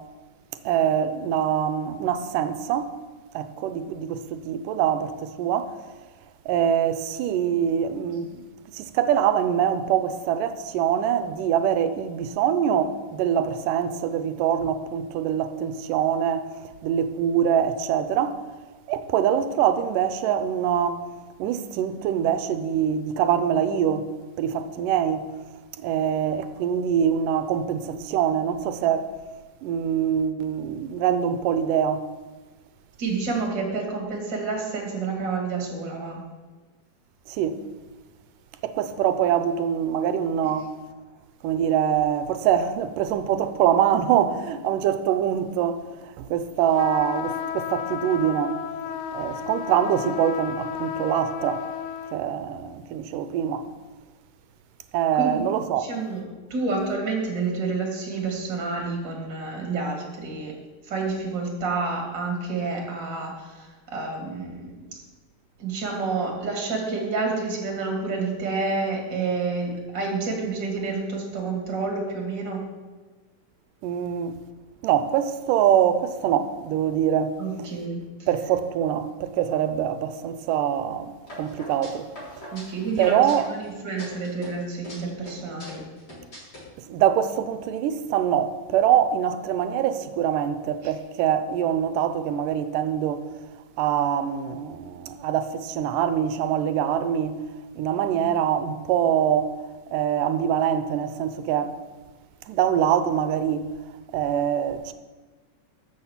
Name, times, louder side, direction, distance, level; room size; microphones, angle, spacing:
voice 1, 0.7-2.9 3.3-5.8 6.5-8.4 8.7-16.5 16.8-18.4 18.9-21.0 21.4-24.1 24.4-25.2 25.8-29.1 29.6-32.1 37.3-37.6 38.6-40.7 41.4-48.6 49.1-51.6 52.1-53.7 54.9-55.9 73.8-74.4 74.8-77.7 78.3-82.1 83.0-83.5 86.9-93.3 93.8-97.5 97.8-99.6 99.9-101.8 102.5-103.7 104.1-104.9, right 9 dB, 80° right, 2.3 m, -24 dB
voice 2, 33.0-36.2 55.1-55.5 55.8-56.2 56.5-60.5 60.8-65.0 65.6-72.6 77.4-78.3 82.5-85.8, right 4 dB, 35° right, 2.9 m, -29 dB
sound 1, 46.8-52.2, left 9 dB, 75° left, 1.9 m, -33 dB
sound 2, 81.3-83.7 84.0-85.0 85.3-86.6, left 1 dB, 30° left, 4.5 m, -41 dB
12.5 x 6.6 x 7.3 m
omnidirectional pair, 3.8 m